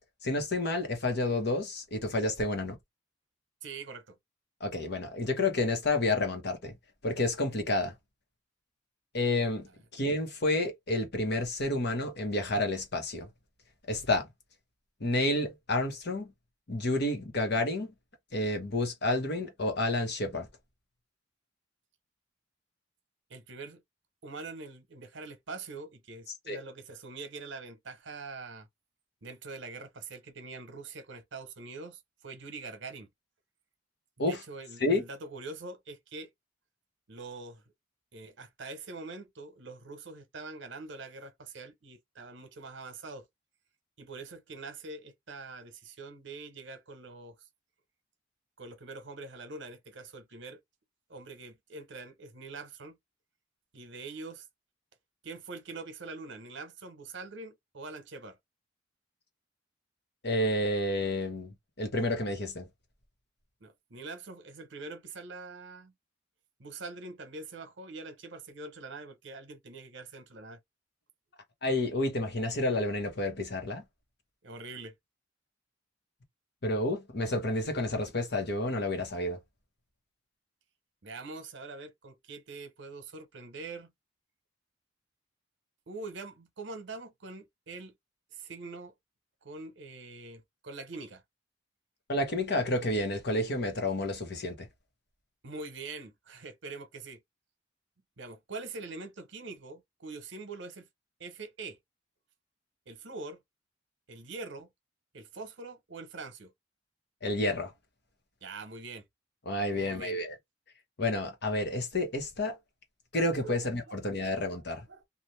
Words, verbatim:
Si no estoy mal, he fallado dos y tú fallaste una, ¿no? Sí, correcto. Ok, bueno, yo creo que en esta voy a remontarte, porque es complicada. Em, ¿quién fue el primer ser humano en viajar al espacio? Está Neil Armstrong, Yuri Gagarin, eh, Buzz Aldrin o Alan Shepard. El primer humano en, el- en viajar al espacio y que es- era Sí. lo que se asumía que era la ventaja dentro de la guerra espacial que tenían Rusia con Estados Unidos fue Yuri Gagarin. De Uf, hecho, el, el sí. dato curioso es que los, eh, hasta ese momento los rusos estaban ganando la guerra espacial y estaban mucho más avanzados. Y por eso es que nace esta decisión de llegar con los, con los primeros hombres a la Luna. En este caso, el primer hombre que entra en- es Neil Armstrong. Y de ellos, ¿quién fue el que no pisó la Luna? ¿Neil Armstrong, Buzz Aldrin o Alan Shepard? Em, el primero que me dijiste. No, Neil Armstrong es el primero en pisar la... Buzz Aldrin también se bajó y Alan Shepard se quedó dentro de la nave porque alguien tenía que quedarse dentro de la nave. Ay, uy, ¿te imaginas ir a la luna y no poder pisarla? Es horrible. Pero uf, me sorprendiste con esa respuesta, yo no la hubiera sabido. Veamos ahora a ver con qué te puedo sorprender. Uy, veamos cómo andamos con el signo, con, eh, con la química. Con la química creo que bien, el colegio me traumó lo suficiente. Muy bien, esperemos que sí. Veamos, ¿cuál es el elemento químico cuyo símbolo es el Fe? ¿El flúor, el hierro, el fósforo o el francio? El hierro. Ya, muy bien, Muy muy bien, muy bien. bien. Bueno, a ver, este, esta creo que puede ser mi oportunidad de remontar.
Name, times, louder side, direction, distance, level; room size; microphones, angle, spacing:
voice 1, 0.2-2.8 4.6-6.7 7.0-7.9 9.1-13.3 13.9-14.3 15.0-16.3 16.7-17.9 18.3-20.5 26.5-26.6 34.2-34.4 34.8-35.0 60.2-62.7 71.6-73.8 76.6-79.4 92.1-94.7 107.2-107.7 109.5-110.3 111.0-112.6 113.1-114.8, left 2 dB, 60° left, 1.1 m, -30 dB
voice 2, 3.6-4.2 23.3-23.8 24.2-28.7 29.2-33.1 34.2-36.3 37.1-37.6 38.1-43.3 44.0-47.4 48.6-50.6 51.1-53.0 53.7-54.5 55.2-58.4 63.6-65.9 66.6-70.6 74.4-74.9 81.0-83.9 85.9-87.9 88.3-88.9 89.4-91.2 95.4-97.2 98.2-100.9 101.2-101.8 102.9-103.4 104.1-104.7 105.1-106.5 108.4-109.0 109.7-110.2 113.4-113.6 113.9-114.6 114.9-115.0, right 3 dB, 70° right, 0.9 m, -44 dB
2.8 x 2.4 x 3.2 m
head